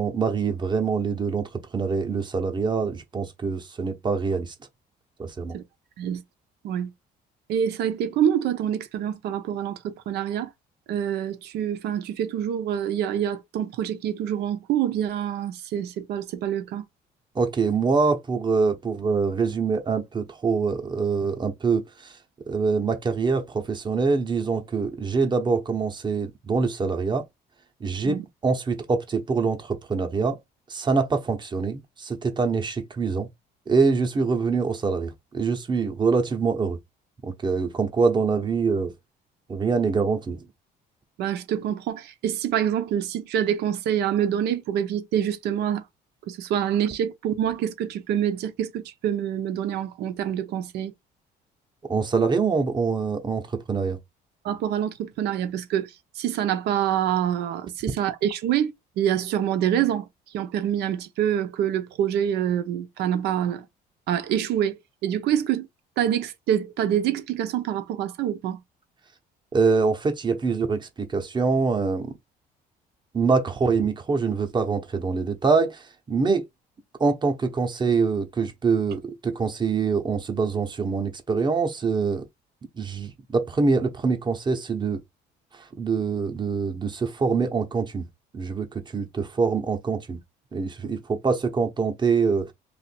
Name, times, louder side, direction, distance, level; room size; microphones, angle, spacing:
voice 1, 0.0-4.5 5.2-5.6 17.3-22.2 22.5-27.3 27.8-30.4 30.7-33.3 33.7-36.8 37.2-38.9 39.5-40.4 51.9-54.0 69.5-72.2 73.1-76.5 77.0-82.3 82.7-85.0 85.5-88.0 88.3-90.2 90.5-92.5, right 4 dB, 25° right, 0.9 m, -24 dB
voice 2, 7.5-10.5 10.9-16.8 28.0-28.2 41.2-45.8 46.3-50.9 54.4-60.1 60.3-63.7 64.1-65.7 66.0-68.6, right 10 dB, 80° right, 0.8 m, -26 dB
2.7 x 2.5 x 4.2 m
cardioid pair, 110°, 17 cm